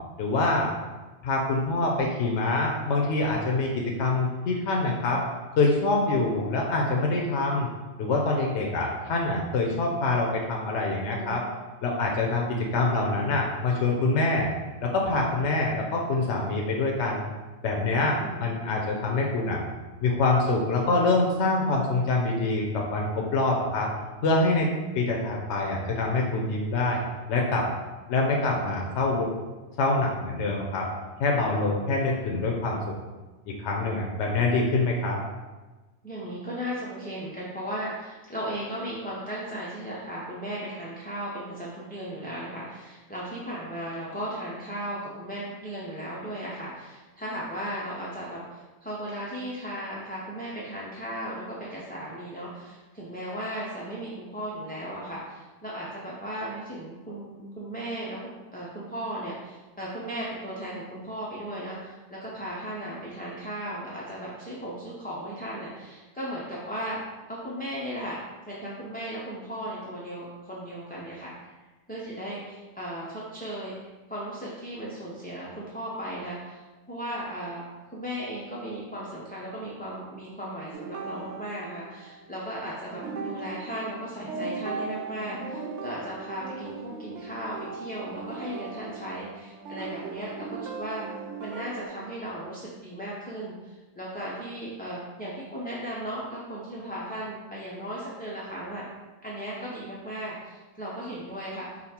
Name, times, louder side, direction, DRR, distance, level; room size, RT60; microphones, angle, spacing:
voice 1, 0.2-0.7 1.2-5.2 5.6-7.7 8.0-11.4 11.8-14.5 14.8-17.2 17.6-19.6 20.0-23.9 24.2-24.7 24.9-27.0 27.3-27.7 28.1-29.3 29.8-30.9 31.2-32.8 33.5-35.2, left 2 dB, 80° left, -1 dB, 0.9 m, -25 dB
voice 2, 11.0-11.4 18.0-18.4 36.0-58.2 58.5-67.0 67.3-71.5 71.9-76.6 76.9-77.7 77.9-91.1 91.4-98.8 99.2-101.9, right 1 dB, 10° left, -7 dB, 0.5 m, -36 dB
sound 1, 80.7-82.5 82.9-91.9, right 4 dB, 90° right, 0.9 m, -38 dB
5.3 x 2.3 x 4.3 m, 1.2 s
omnidirectional pair, 1.2 m